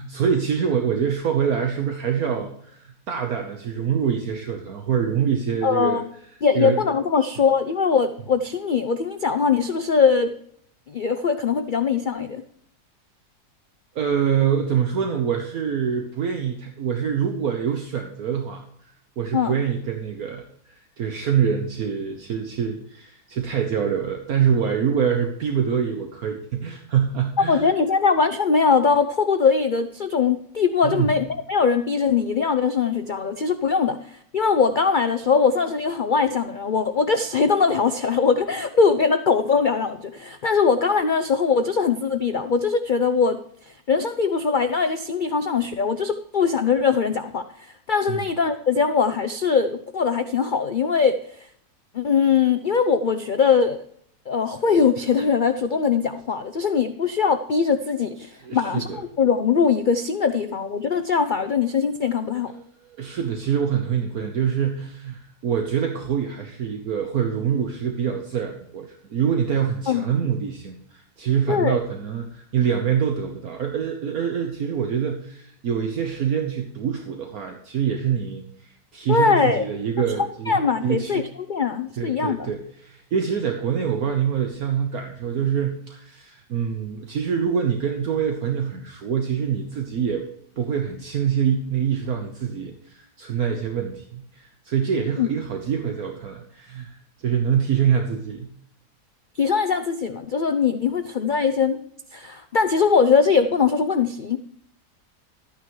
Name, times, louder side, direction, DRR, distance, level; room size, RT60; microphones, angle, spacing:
voice 1, 0.0-6.0 6.5-6.8 13.9-18.6 19.2-27.7 30.8-31.1 48.1-48.2 58.2-59.0 62.5-81.3 82.0-90.2 90.6-98.5, right 7 dB, 65° right, 4 dB, 1.5 m, -25 dB
voice 2, 5.6-6.0 6.4-10.3 10.9-12.4 19.3-19.5 27.5-34.0 34.3-43.4 43.9-47.5 47.9-51.2 51.9-53.8 54.3-62.5 69.9-70.1 71.5-71.8 79.1-79.6 80.5-81.2 81.5-82.5 95.2-95.3 99.4-101.8 102.1-104.4, left 5 dB, 80° left, 9 dB, 0.4 m, -21 dB
13.0 x 9.2 x 3.1 m, 0.66 s
omnidirectional pair, 1.7 m